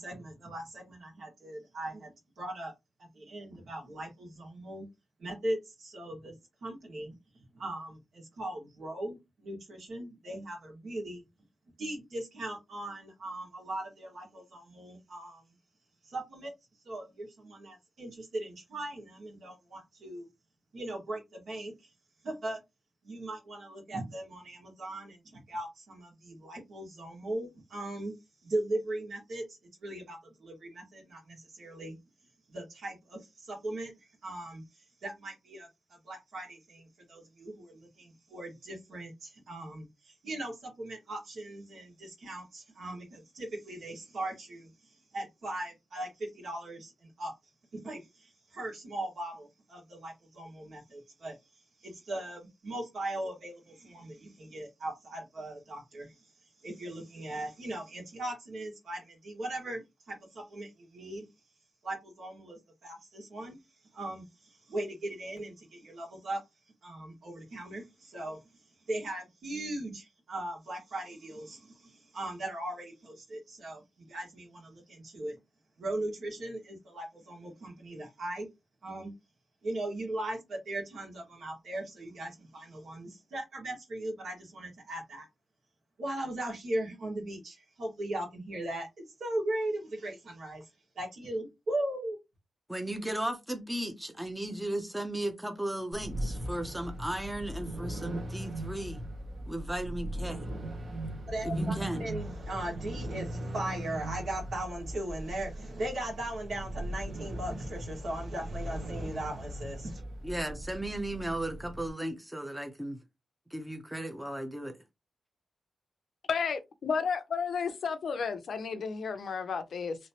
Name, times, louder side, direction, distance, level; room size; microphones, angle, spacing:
voice 1, 0.0-2.7 3.1-4.9 5.2-6.3 6.6-7.2 7.5-11.2 11.8-15.4 16.1-16.5 16.8-20.3 20.7-21.9 22.2-22.6 23.0-28.1 28.4-32.0 32.5-34.6 35.0-35.7 36.0-47.3 47.7-51.4 51.8-56.2 56.6-61.2 61.8-63.6 63.9-66.4 66.8-68.4 68.9-75.4 75.8-78.5 78.8-79.1 79.6-85.3 86.0-88.9 89.2-90.6 90.9-92.2 101.3-110.0, right 1 dB, 75° right, 1.7 m, -38 dB
voice 2, 92.7-99.1 99.5-100.5 101.4-102.0 110.2-113.0 113.5-114.8, right 1 dB, 5° right, 0.6 m, -36 dB
sound 1, 95.9-111.9, right 1 dB, 55° right, 0.9 m, -39 dB
voice 3, 116.3-120.0, left 5 dB, 65° left, 0.5 m, -32 dB
3.1 x 3.1 x 2.9 m
wide cardioid pair, 160°, 0 cm